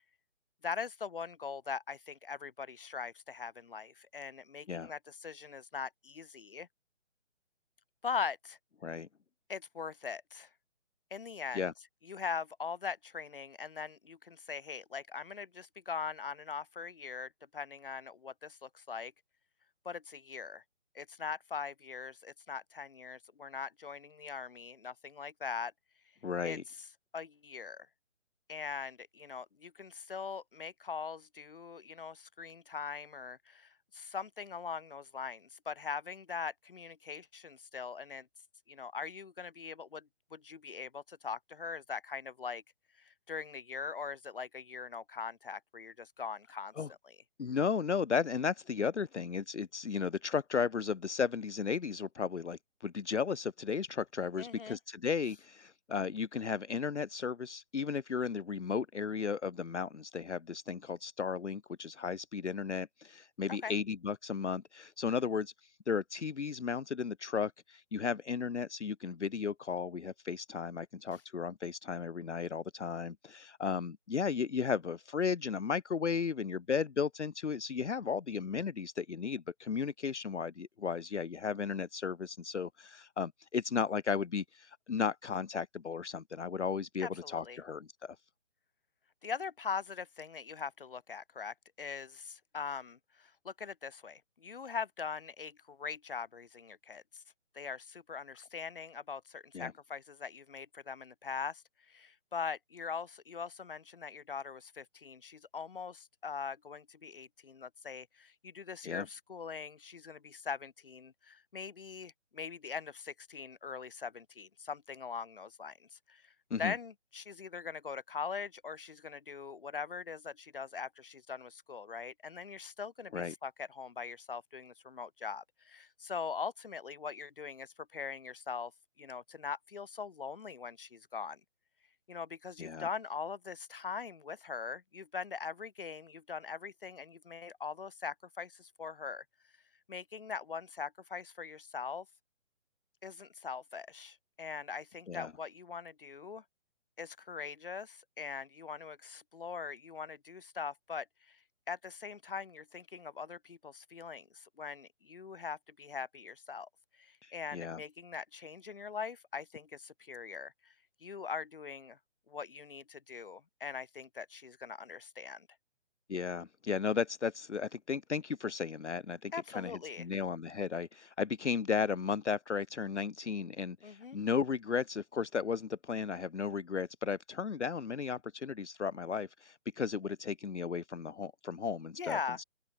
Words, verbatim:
That is the one goal that I think everybody strives to have in life, and making Yeah. that decision is not easy, but Right. it's worth it. In the Yeah. end, you have all that training, and then you can say, "Hey, like, I'm gonna just be gone on and off for a year, depending on what this looks like," but it's a year. It's not five years, it's not ten years, we're not joining the army, nothing like that. Right. It's a year. And, you know, you can still make calls, do, you know, screen time or something along those lines, but having that communication still, and it's, you know, are you going to be able would would you be able to talk to her? Is that kind of like during the year, or is it like a year no contact where you're just gone Oh, constantly? no, no, that and that's the other thing. It's it's, you know, the truck drivers of the seventies and eighties were probably like would be jealous of today's truck drivers Mhm. because today uh, you can have internet service even if you're in the remote area of the mountains. They have this thing called Starlink, which is high-speed internet, maybe Okay. eighty bucks a month. So in other words, there are T Vs mounted in the truck. You have internet so you can video call. We have FaceTime. I can talk to her on FaceTime every night all the time. Um, yeah, you, you have a fridge and a microwave and your bed built into it. So you have all the amenities that you need, but communication wise, wise yeah, you have internet service. And so um, it's not like I would be not contactable or something. I would always be able to talk to Absolutely. her and stuff. The other positive thing that you have to look at, correct, is um, look at it this way. You have done a great job raising your kids. They are super understanding about certain Yeah. sacrifices that you've made for them in the past. But you're also you also mentioned that your daughter was fifteen. She's almost uh, going to be eighteen. Let's say you do this year Yeah. of schooling, she's going to be seventeen, maybe maybe the end of sixteen, early seventeen, something along those lines. Hmm. Then she's either gonna go to college or she's gonna do whatever it is that she does after she's done with school, right? And then you're still gonna be Right. stuck at home by yourself doing this remote job. So ultimately, what you're doing is preparing yourself, you know, to not feel so lonely when she's gone. You know, because you've Yeah. done all of this time with her, you've been to every game, you've done everything, and you've made all those sacrifices for her. Making that one sacrifice for yourself isn't selfish. And I think that Yeah. what you want to do is courageous and you want to explore, you want to do stuff, but at the same time, you're thinking of other people's feelings when you have to be happy yourself. And Yeah. making that change in your life, I think, is superior. You are doing what you need to do, and I think that she's going to understand. Yeah. Yeah, no, that's that's I think thank thank you for saying that, and I think it kinda hits the Absolutely. nail on the head. I I became dad a month after I turned nineteen, and Hmm. no regrets. Of course, that wasn't the plan. I have no regrets, but I've turned down many opportunities throughout my life because it would have taken me away from the home from home and stuff, and Yeah.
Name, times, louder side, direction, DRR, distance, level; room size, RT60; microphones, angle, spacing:
voice 1, 0.6-6.7 8.0-8.6 9.5-10.5 11.1-11.7 12.0-19.1 19.8-20.6 20.9-25.7 26.4-26.6 27.1-27.9 28.5-38.3 38.7-42.6 43.0-47.2 54.4-54.8 63.5-63.7 87.0-87.6 89.2-97.2 97.5-116.3 116.6-128.7 129.0-131.4 132.1-139.2 139.9-142.1 143.0-146.4 147.0-151.4 151.7-156.7 157.0-160.7 161.0-162.0 162.3-165.5 169.3-170.1 173.8-174.2 182.0-182.4, left 6 dB, 45° left, 2.2 m, -42 dB
voice 2, 26.2-26.6 46.8-46.9 47.4-88.2 99.5-99.7 108.8-109.1 116.5-116.7 123.1-123.3 132.6-132.9 145.1-145.3 157.2-157.8 166.1-182.2, left 6 dB, 65° left, 1.2 m, -35 dB
open air
hypercardioid pair, 170°, 37 cm